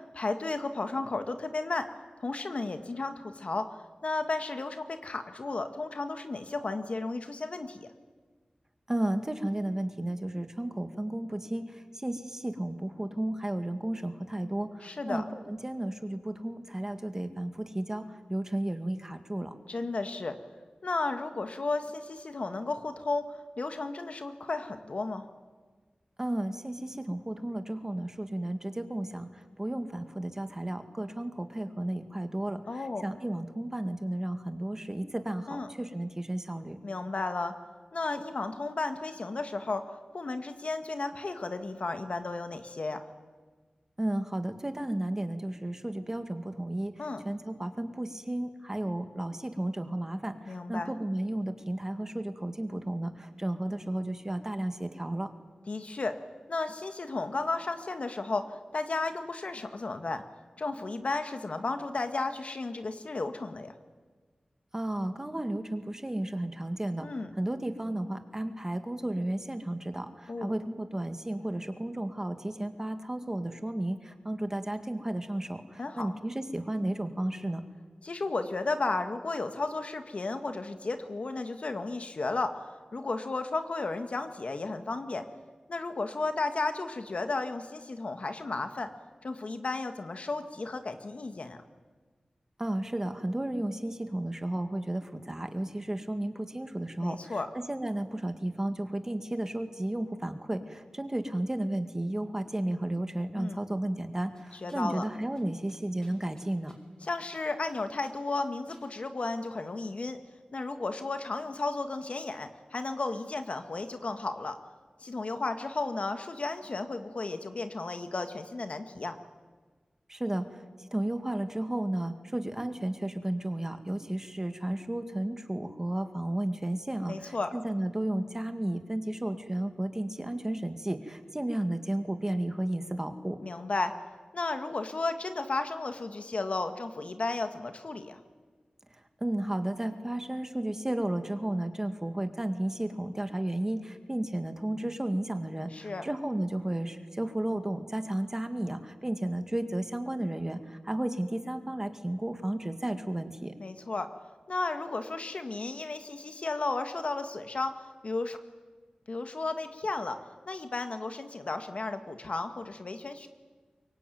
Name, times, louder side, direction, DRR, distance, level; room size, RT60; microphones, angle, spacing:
voice 1, 0.1-1.9 2.2-3.7 4.0-7.9 14.8-15.2 19.7-20.4 20.8-25.3 32.7-33.0 35.5-35.7 36.8-37.6 37.9-43.1 47.0-47.2 50.5-50.9 55.7-56.2 56.5-60.2 60.6-63.7 67.0-67.3 70.3-70.5 75.8-76.1 78.0-82.6 82.9-85.2 85.7-88.9 89.2-91.6 97.0-97.5 103.3-103.6 104.5-105.0 107.0-110.2 110.5-114.6 115.0-119.2 127.1-127.5 133.4-133.9 134.3-138.2 145.7-146.0 153.6-154.1 154.5-157.7 158.0-158.4 159.1-160.2 160.5-163.3, left 3 dB, 65° left, 7 dB, 1.9 m, -33 dB
voice 2, 8.9-19.5 26.2-36.8 44.0-46.9 47.3-55.3 64.7-67.1 67.4-77.7 92.6-106.8 120.1-120.6 120.9-133.4 139.2-153.5, right 1 dB, 20° right, 8 dB, 2.0 m, -33 dB
sound 1, 104.3-105.1 105.3-105.4 105.7-107.1 107.3-107.8 108.0-108.8, left 1 dB, 30° left, 6.4 m, -59 dB
24.0 x 23.0 x 9.4 m, 1.4 s
wide cardioid pair, 85°, 2 cm